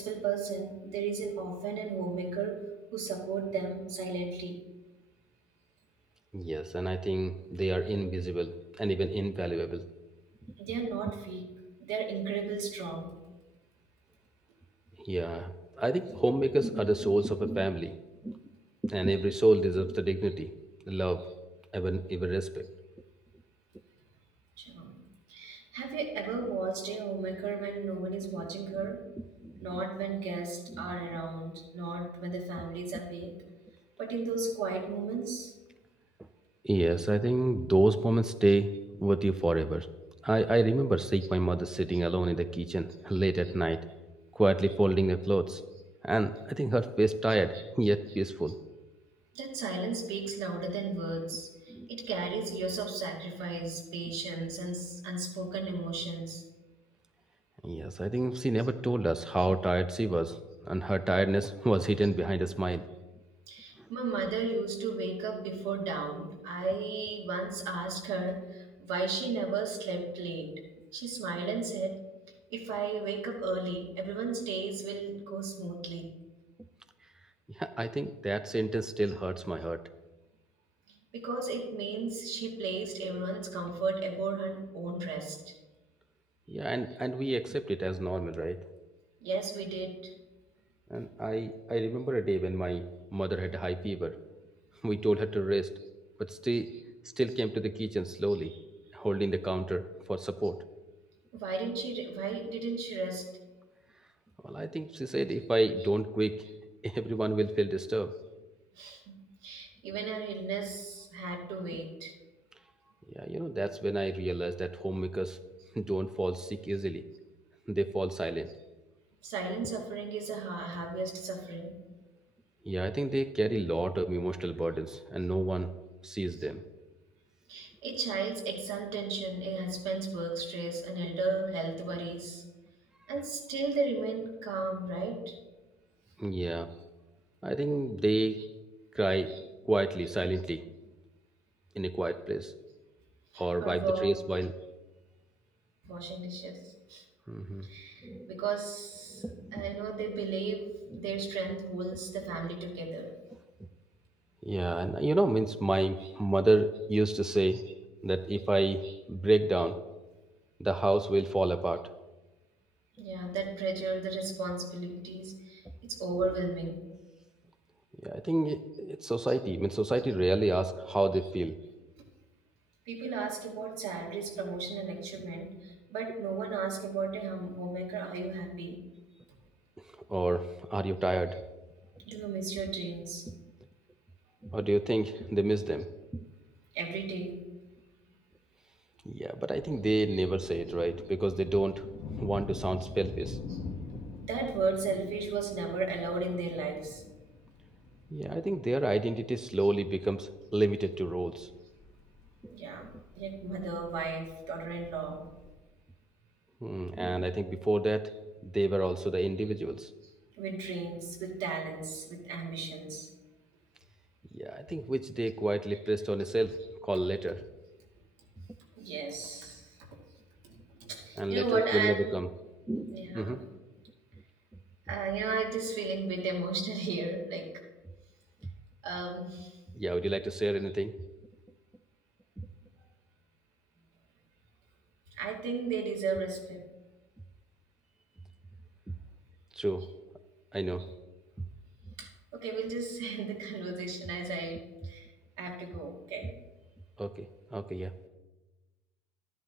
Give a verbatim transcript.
person, there is an orphan and homemaker who support them silently. Yes, and I think they are invisible and even invaluable. They are not weak, they are incredibly strong. Yeah, I think homemakers are the souls of a family, and every soul deserves the dignity, love, even even respect. Sure. Have you ever watched a homemaker when no one is watching her? Not when guests are around, not when the family is awake, but in those quiet moments? Yes, I think those moments stay with you forever. I, I remember seeing my mother sitting alone in the kitchen late at night, quietly folding her clothes, and I think her face tired yet peaceful. That silence speaks louder than words. It carries years of sacrifice, patience, and s- unspoken emotions. Yes, I think she never told us how tired she was, and her tiredness was hidden behind a smile. My mother used to wake up before dawn. I once asked her why she never slept late. She smiled and said, if I wake up early, everyone's days will go smoothly. Yeah, I think that sentence still hurts my heart. Because it means she placed everyone's comfort above her own rest. Yeah, and, and we accept it as normal, right? Yes, we did. And I, I remember a day when my mother had a high fever. We told her to rest, but she still came to the kitchen slowly, holding the counter for support. Why didn't she why didn't she rest? Well, I think she said, if I don't quick, everyone will feel disturbed. Even her illness had to wait. Yeah, you know, that's when I realized that homemakers don't fall sick easily. They fall silent. Silent suffering is the ha- heaviest suffering. Yeah, I think they carry a lot of emotional burdens and no one sees them. A child's exam tension, a husband's work stress, an elder health worries, and still they remain calm, right? Yeah, I think they cry quietly, silently, in a quiet place, or wipe the tears For while. washing dishes. Because uh, you know they believe their strength holds the family together. Yeah, and you know, means my mother used to say that if I break down, the house will fall apart. Yeah, that pressure, the responsibilities, it's overwhelming. Yeah, I think it- it's society. I mean, society rarely asks how they feel. People ask about salaries, promotion, and achievement, but no one asks about a home- homemaker. Are you happy? Or are you tired? Do you miss your dreams? Or do you think they miss them? Every day. Yeah, but I think they never say it, right? Because they don't want to sound selfish. That word selfish was never allowed in their lives. Yeah, I think their identity slowly becomes limited to roles. Yeah, like mother, wife, daughter in law. Hmm, and I think before that, they were also the individuals. With dreams, with talents, with ambitions. Yeah, I think which they quietly pressed on a shelf called letter, Yes. and You know letters what? will never I'm, come. yeah. Hmm. Uh, you know, I'm just feeling a bit emotional here. Like, um, Yeah, would you like to share anything? I think they deserve respect. True, I know. Okay, we'll just end the conversation as I, I have to go. Okay. Okay, okay, yeah.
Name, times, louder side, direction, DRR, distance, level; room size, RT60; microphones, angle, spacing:
voice 1, 0.0-2.6 2.9-4.5 10.6-11.4 11.8-13.1 17.2-17.3 19.1-19.3 21.1-21.2 24.6-25.0 25.3-29.0 29.6-33.3 34.0-35.5 38.4-38.5 41.2-41.3 41.9-42.0 43.4-43.5 44.7-44.8 47.5-47.6 48.1-48.2 48.4-48.6 49.3-56.4 58.6-58.7 59.4-59.5 62.0-62.1 63.5-70.5 70.9-72.0 72.5-76.1 79.1-79.2 80.9-85.5 89.2-90.1 96.5-96.8 97.3-97.4 98.3-98.6 101.3-103.3 108.7-112.1 119.2-121.8 126.3-126.5 127.5-132.4 133.1-135.4 138.4-138.5 139.3-139.4 140.0-140.1 143.3-144.4 145.8-147.0 147.6-149.2 149.5-153.1 156.0-156.1 157.3-157.6 158.8-159.0 159.6-159.7 163.0-166.8 169.3-169.4 170.5-170.6 172.9-178.8 182.0-183.3 186.7-187.4 190.1-190.2 192.8-192.9 193.5-193.6 194.2-197.0 199.6-199.7 202.5-202.9 203.2-205.2 207.2-207.3 208.8-208.9 209.4-209.5 210.3-213.1 215.7-215.8 216.2-216.3 216.9-217.3 218.8-220.0 220.4-222.1 222.9-223.5 224.9-227.5 228.8-229.6 235.1-236.6 239.8-239.9 240.8-240.9 242.0-245.1 245.4-246.3, right 4 dB, 70° right, 1 dB, 2.3 m, -35 dB
voice 2, 6.3-9.8 15.0-18.0 18.2-18.4 18.8-20.5 20.9-21.3 21.7-22.7 29.4-29.8 30.7-30.9 36.6-39.9 40.2-43.8 44.3-45.6 46.0-48.5 57.6-60.4 60.6-62.9 77.5-79.8 86.5-88.6 90.9-92.9 93.1-94.2 94.8-95.7 96.2-96.7 97.2-98.5 98.9-100.6 104.4-106.4 106.8-108.1 113.1-115.4 115.7-117.0 117.7-118.5 122.6-125.7 126.0-126.6 136.2-136.7 137.4-138.4 138.9-139.3 139.6-140.6 141.7-142.5 143.4-144.5 147.3-147.7 148.0-148.4 149.1-149.6 154.4-157.6 158.0-159.8 160.6-161.8 168.0-171.5 179.9-181.4 184.4-185.9 186.1-186.3 189.1-191.8 192.2-193.4 198.1-201.5 202.4-202.5 202.8-202.9 206.6-208.1 208.4-209.9 214.3-217.4 221.2-222.3 222.7-223.4 229.7-230.9 232.4-232.5 239.6-239.9 240.5-240.9 247.0-247.9, right 2 dB, 10° right, 9 dB, 0.6 m, -30 dB
sound 1, 189.5-205.5, left 3 dB, 60° left, 1.7 m, -45 dB
12.5 x 10.5 x 2.9 m, 1.1 s
hypercardioid pair, 70°, 7 cm